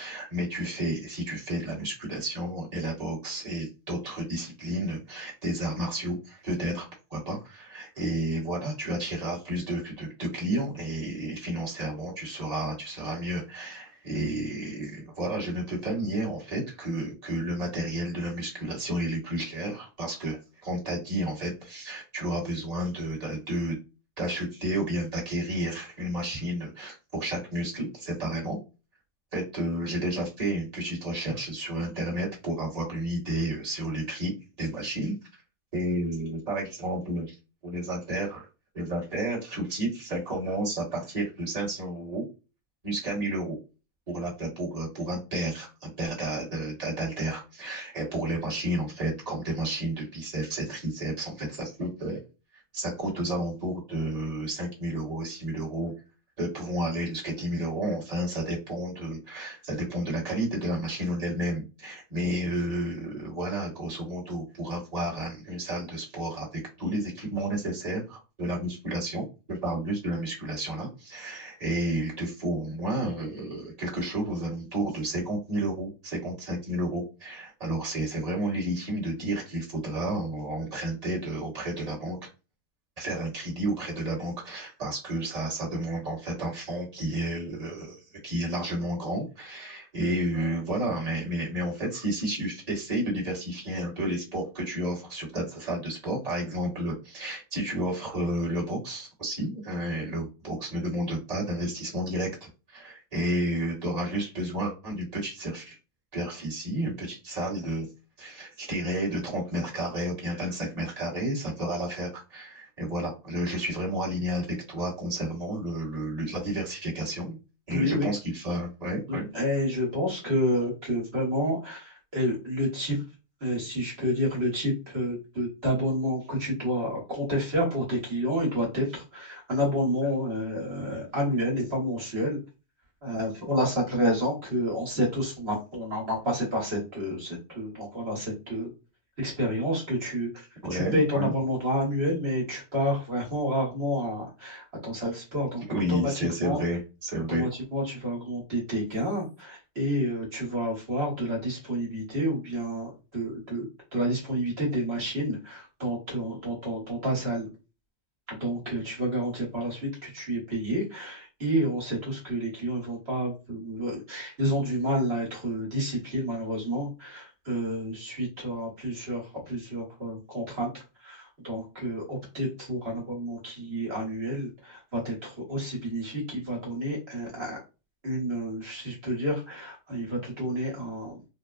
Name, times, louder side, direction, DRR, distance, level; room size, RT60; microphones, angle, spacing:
voice 1, 0.0-6.8 7.1-23.8 24.2-28.6 29.3-34.3 34.6-35.1 35.7-37.3 37.6-38.5 38.7-42.3 42.8-43.6 44.1-52.2 52.7-55.9 56.4-82.3 83.0-105.8 106.1-107.9 108.2-117.4 117.7-119.2 140.6-141.3 145.7-147.5, right 1 dB, 30° right, -3 dB, 1.5 m, -31 dB
voice 2, 117.7-118.1 119.1-123.0 123.4-132.4 133.0-138.7 139.2-140.3 140.7-145.6 145.9-146.6 147.3-153.7 153.9-157.5 158.3-177.6 178.0-181.2, equal, 60° right, -3 dB, 1.5 m, -29 dB
4.0 x 2.1 x 2.3 m, 0.29 s
omnidirectional pair, 1.3 m